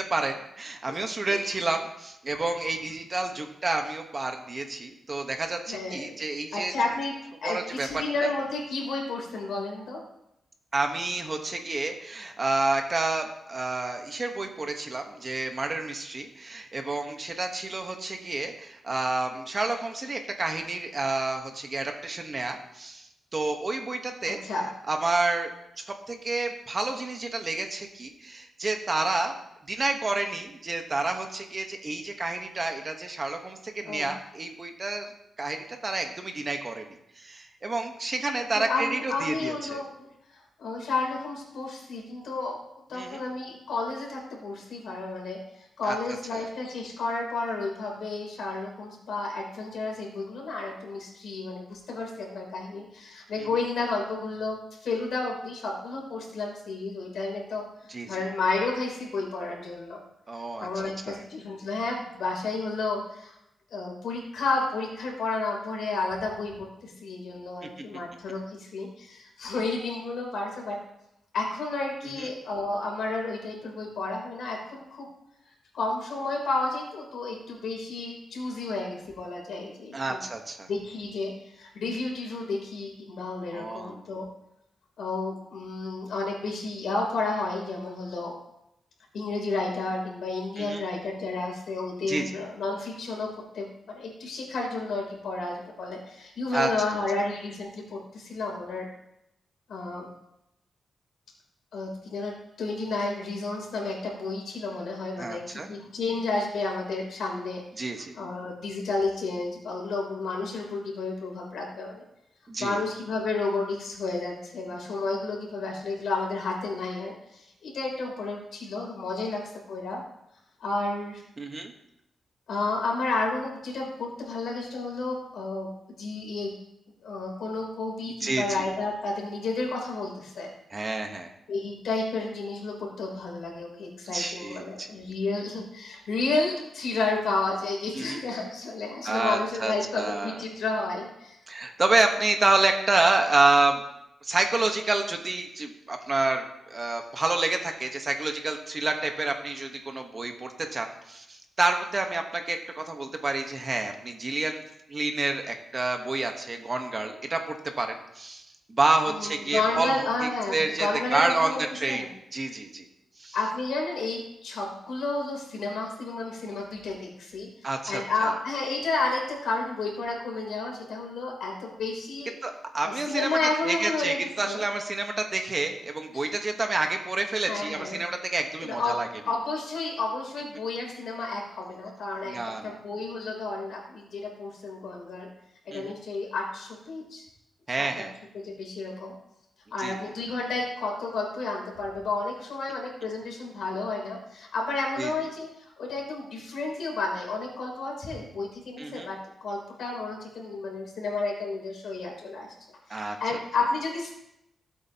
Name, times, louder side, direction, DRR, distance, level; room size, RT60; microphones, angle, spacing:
voice 1, 0.0-6.7 7.4-7.9 10.7-24.4 24.9-25.5 25.8-29.4 29.7-35.1 35.4-36.8 37.2-39.8 42.9-43.2 45.8-46.0 46.3-46.5 53.4-53.5 57.9-58.1 60.3-60.7 61.1-61.2 67.6-67.7 72.2-72.3 79.9-80.7 83.5-84.0 90.6-90.8 92.0-92.4 96.5-96.7 105.2-105.7 107.8-108.1 112.5-112.8 121.4-121.7 128.1-128.7 130.7-131.3 134.0-134.9 137.9-138.2 139.0-140.4 141.5-143.8 144.2-154.6 154.9-159.9 160.2-162.0 162.3-162.9 163.2-163.4 167.6-168.3 172.4-173.4 173.6-179.1 182.2-182.8 185.7-185.9 187.7-188.1 189.8-189.9 195.0-195.1 198.8-199.1 202.9-203.2, right 2 dB, 30° right, 5 dB, 1.1 m, -29 dB
voice 2, 5.7-6.1 6.5-10.0 24.3-24.7 33.8-34.1 38.5-42.6 42.9-45.4 45.8-57.6 58.1-60.0 60.6-63.4 63.7-70.8 71.3-75.1 75.7-80.2 80.7-84.3 85.0-88.3 89.1-98.9 99.7-100.1 101.7-107.6 108.1-112.0 112.6-120.0 120.6-121.2 122.5-125.7 126.0-126.6 127.0-130.5 131.5-141.4 159.1-162.1 163.3-167.5 167.9-172.3 172.8-174.6 176.1-176.2 177.5-178.0 178.6-185.3 185.7-187.2 187.8-187.9 188.3-189.1 189.7-195.5 195.8-202.5 202.9-204.1, left 3 dB, 80° left, 0 dB, 3.3 m, -31 dB
16.5 x 8.2 x 2.9 m, 0.82 s
wide cardioid pair, 150°, 0 cm